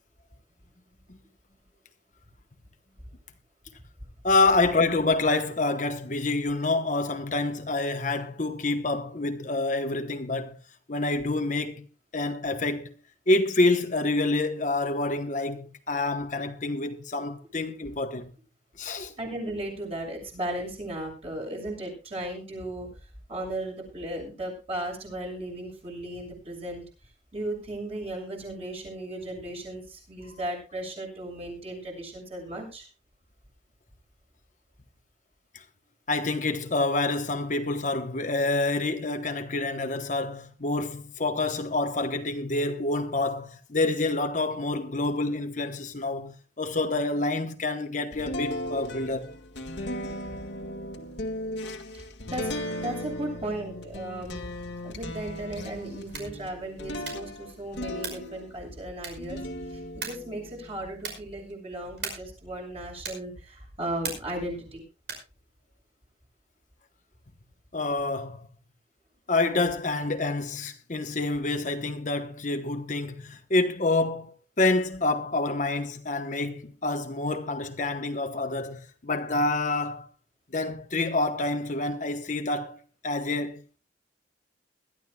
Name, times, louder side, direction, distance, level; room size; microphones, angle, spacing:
voice 1, 4.2-10.6 10.9-11.9 12.1-12.9 13.3-18.3 18.8-19.1 35.5-35.6 36.1-49.3 67.7-68.5 69.3-80.1 80.5-83.8, left 2 dB, 45° left, 1.0 m, -27 dB
voice 2, 19.2-26.8 27.3-32.9 51.9-52.0 52.3-54.4 54.8-59.4 59.7-64.8, right 1 dB, 35° right, 6.6 m, -36 dB
sound 1, 48.1-58.7 59.2-61.5, left 1 dB, 80° left, 1.9 m, -37 dB
sound 2, 56.0-56.4 57.0-57.4 58.0-58.3 59.0-59.4 60.0-60.3 61.0-61.3 62.0-62.4 63.0-63.4 64.0-64.4 65.0-65.4, right 5 dB, 75° right, 5.4 m, -38 dB
21.5 x 13.0 x 2.3 m
head